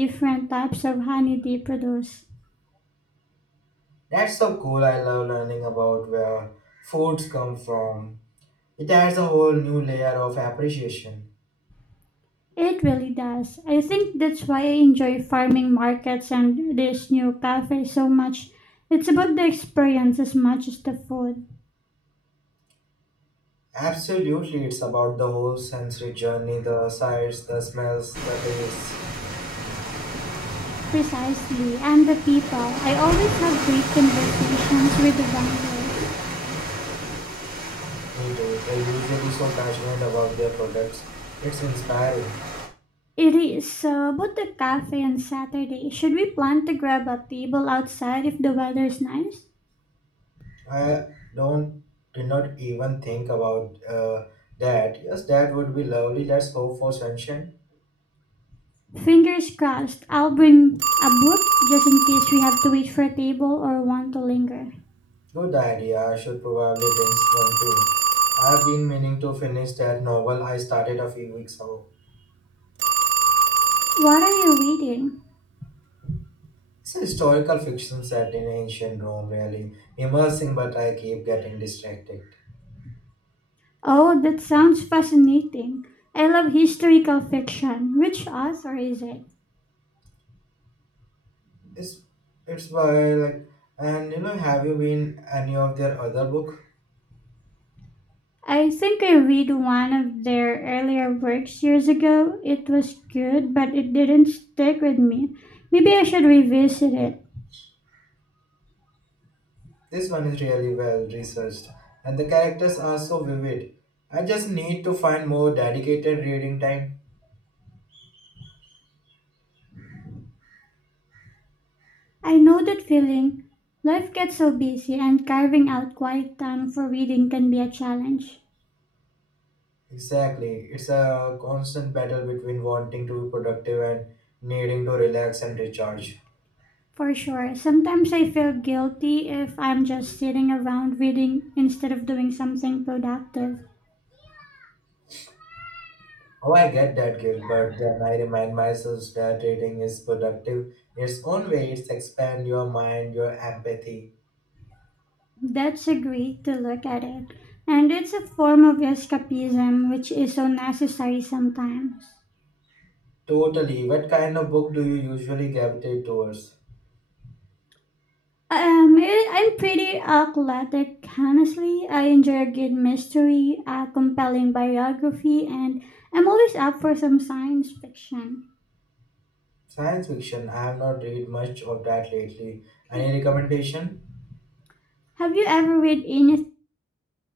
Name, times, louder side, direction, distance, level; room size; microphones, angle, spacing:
voice 1, 0.0-2.2 12.6-18.4 18.9-21.4 30.9-35.9 43.2-49.3 58.9-64.7 74.0-75.1 83.8-85.8 86.1-89.2 98.5-105.3 105.7-107.1 122.2-123.3 123.8-128.3 137.0-143.6 145.5-145.9 147.5-147.6 155.4-157.2 157.7-162.0 168.5-175.8 176.1-177.7 178.0-178.4 182.9-183.0 185.2-186.4, equal, 5° left, 0.7 m, -20 dB
voice 2, 4.1-6.5 6.9-8.1 8.8-11.2 13.9-14.0 23.7-29.0 38.1-41.0 41.4-42.3 50.7-51.7 52.1-54.3 54.6-57.5 65.3-67.8 68.4-71.8 76.0-76.1 76.9-82.2 91.6-91.9 92.5-93.4 93.8-96.6 107.5-107.6 109.9-111.6 112.0-113.7 114.1-116.9 129.9-134.0 134.4-136.1 145.1-145.3 146.4-150.6 151.0-154.0 163.3-166.5 179.8-182.6 182.9-184.0, right 1 dB, 80° right, 4.1 m, -24 dB
sound 1, 28.1-42.7, right 1 dB, 40° right, 2.3 m, -29 dB
Telephone, 60.8-62.8 66.8-68.8 72.8-74.8, right 6 dB, 55° right, 0.3 m, -20 dB
11.0 x 5.1 x 2.9 m
head